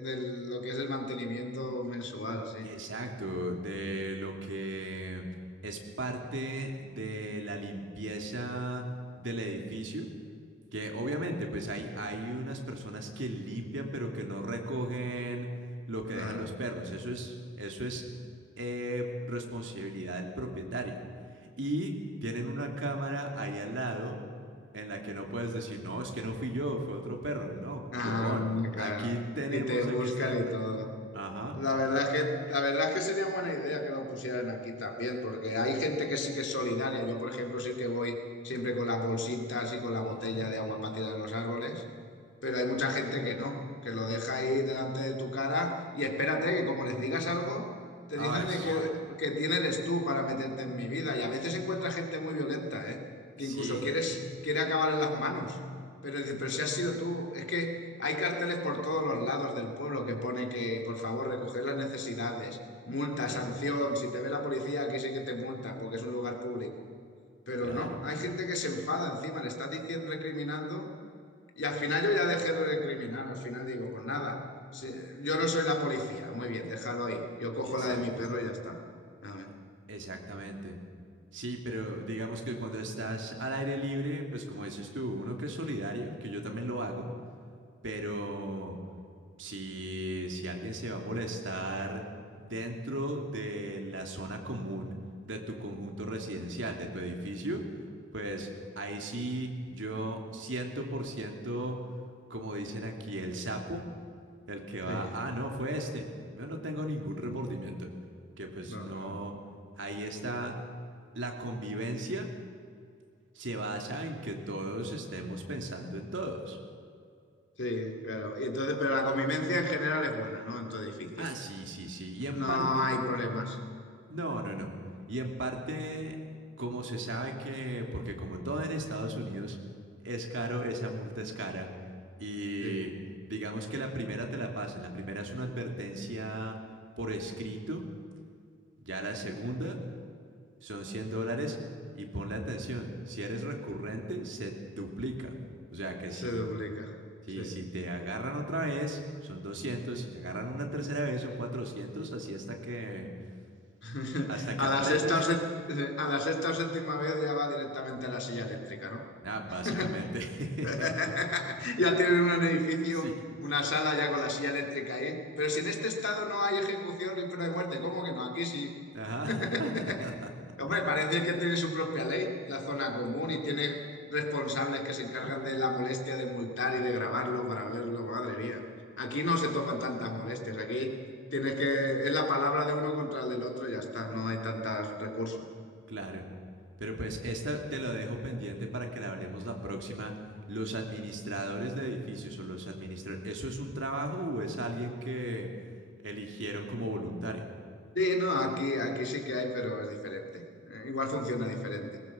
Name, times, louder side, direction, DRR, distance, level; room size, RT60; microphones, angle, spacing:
voice 1, 0.0-2.7 16.0-16.5 27.9-29.1 29.5-30.8 31.5-38.2 38.4-41.8 42.4-47.7 48.1-53.0 53.4-54.2 54.4-55.6 56.0-57.7 58.0-62.6 62.9-66.7 67.5-70.9 71.6-74.4 74.7-78.8 79.2-79.5 104.9-105.1 108.6-109.2 117.6-121.3 122.3-123.6 132.6-132.8 146.1-146.9 147.4-147.6 153.8-155.4 155.7-159.0 159.6-160.1 160.6-163.1 163.4-168.8 169.3-170.1 170.6-173.8 174.1-178.6 179.0-181.0 181.3-185.4 197.9-201.9, left 2 dB, 70° left, 3 dB, 2.6 m, -32 dB
voice 2, 2.6-5.2 5.6-8.9 9.2-10.1 10.7-15.5 15.9-18.0 18.6-21.0 21.6-21.9 22.2-24.2 24.7-28.5 28.8-30.3 31.1-31.6 40.0-40.4 42.8-42.9 48.2-48.7 53.4-53.9 63.3-63.4 67.6-68.0 77.6-78.0 79.9-80.8 81.3-87.1 87.8-88.8 89.4-92.0 92.4-94.9 95.2-97.6 98.1-98.5 98.8-101.8 102.3-103.8 104.5-106.1 106.3-107.9 108.4-109.3 109.8-110.6 111.1-112.3 113.3-116.6 121.2-123.0 124.1-124.7 125.1-126.2 126.6-129.6 130.0-131.7 132.2-132.9 133.2-136.6 137.0-137.8 138.8-139.8 140.6-141.6 141.9-145.3 145.7-146.4 147.3-153.1 154.3-155.2 159.2-160.9 163.0-163.2 168.9-169.3 169.6-170.3 185.9-186.2 186.8-190.1 190.5-195.5 196.0-197.5, right 1 dB, 80° right, 3 dB, 2.8 m, -36 dB
20.5 x 19.0 x 7.2 m, 2.2 s
head